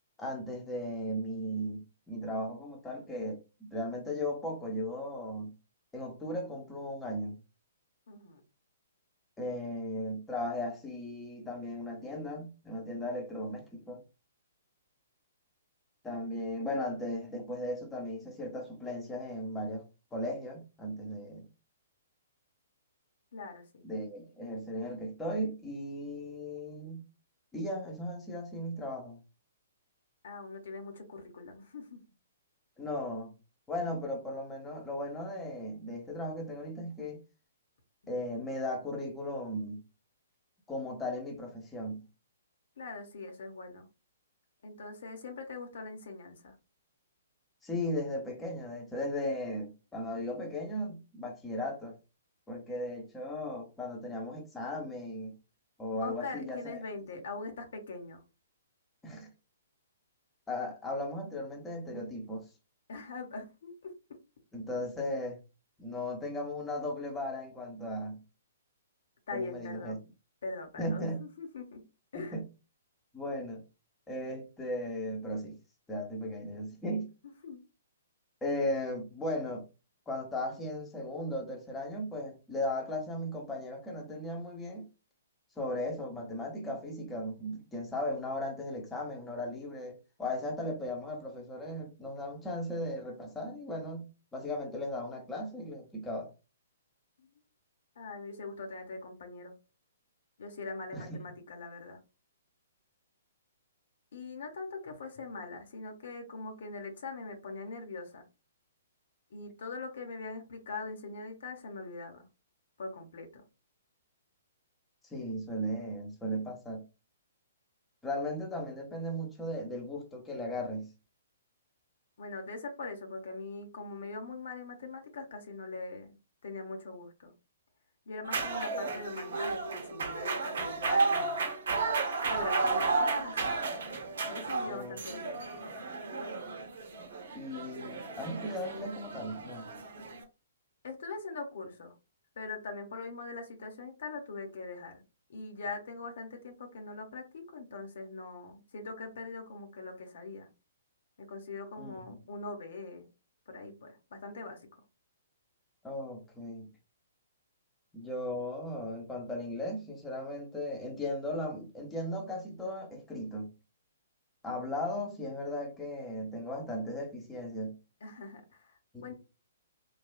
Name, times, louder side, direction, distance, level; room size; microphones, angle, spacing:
voice 1, 0.2-5.5 5.9-7.4 9.4-14.0 16.0-19.8 20.1-21.5 23.8-27.1 27.5-29.2 32.8-33.3 33.7-37.2 38.1-39.8 40.7-42.0 47.6-52.0 52.5-55.3 55.8-56.8 59.0-59.3 60.5-62.5 64.5-65.4 65.8-68.2 69.3-70.0 70.8-71.2 72.1-72.5 73.1-73.6 74.1-75.6 75.9-77.1 78.4-79.7 80.1-84.9 85.6-96.3 100.9-101.2 115.1-116.8 118.0-120.9 134.7-135.0 137.3-139.7 151.8-152.0 155.8-156.7 157.9-163.5 164.4-167.8 168.9-169.1, left 1 dB, 10° left, 0.9 m, -36 dB
voice 2, 8.1-8.4 23.3-23.9 30.2-32.0 42.8-43.9 44.6-46.5 56.0-58.2 62.9-63.9 69.3-70.0 70.4-71.8 72.1-72.4 77.4-77.6 98.0-99.5 100.4-102.0 104.1-108.2 109.3-112.3 112.8-113.4 122.2-126.1 126.4-127.3 128.1-131.4 132.3-133.5 134.3-135.4 140.8-141.9 142.4-145.0 145.3-150.5 151.2-153.1 153.5-154.6 168.0-169.1, left 3 dB, 65° left, 0.8 m, -42 dB
sound 1, 128.3-140.2, right 3 dB, 65° right, 0.7 m, -33 dB
3.2 x 2.3 x 2.2 m
figure-of-eight pair, 125°, 0 cm